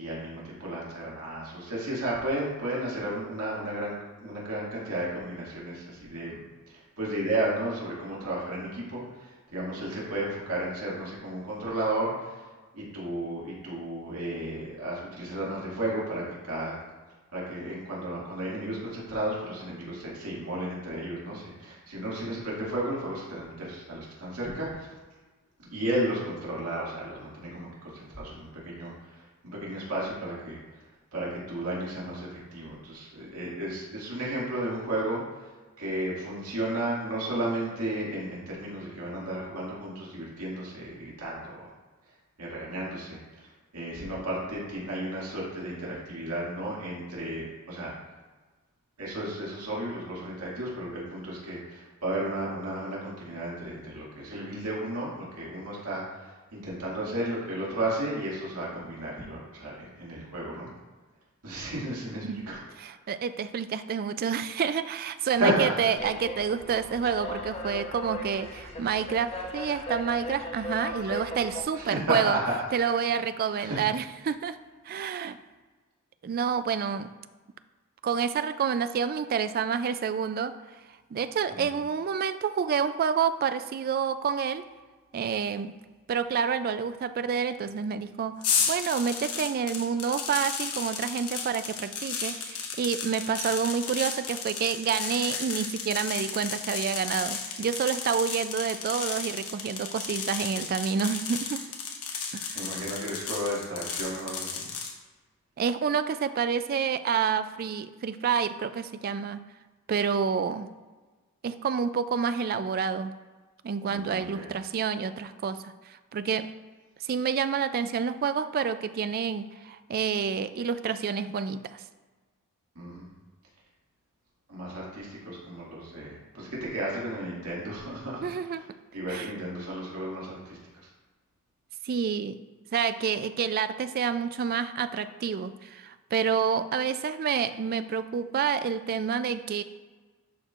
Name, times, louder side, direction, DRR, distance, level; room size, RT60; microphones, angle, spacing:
voice 1, 0.0-3.9 4.2-12.4 12.7-16.8 17.3-24.9 25.6-30.6 31.1-35.5 35.8-41.7 42.4-47.9 49.0-60.7 61.4-62.9 65.3-65.8 71.7-72.5 73.0-73.1 73.6-73.8 81.5-81.7 102.5-104.7 113.9-114.5 122.8-123.1 124.5-128.2 128.5-128.6 128.9-130.6, right 1 dB, 85° right, -6 dB, 2.1 m, -33 dB
voice 2, 62.8-72.4 72.7-74.6 74.9-75.4 76.2-77.1 78.0-80.6 81.1-84.6 85.1-85.8 86.1-101.6 102.3-102.6 105.6-109.5 109.9-110.7 111.4-113.1 113.6-116.5 117.0-121.8 128.2-128.6 129.1-129.3 131.8-132.4 132.7-139.6, right 6 dB, 40° right, 12 dB, 0.3 m, -28 dB
sound 1, 66.0-71.6, left 1 dB, 30° left, 0.8 m, -37 dB
sound 2, 88.4-104.9, left 5 dB, 80° left, 1.0 m, -33 dB
11.0 x 4.4 x 2.5 m, 1.3 s
head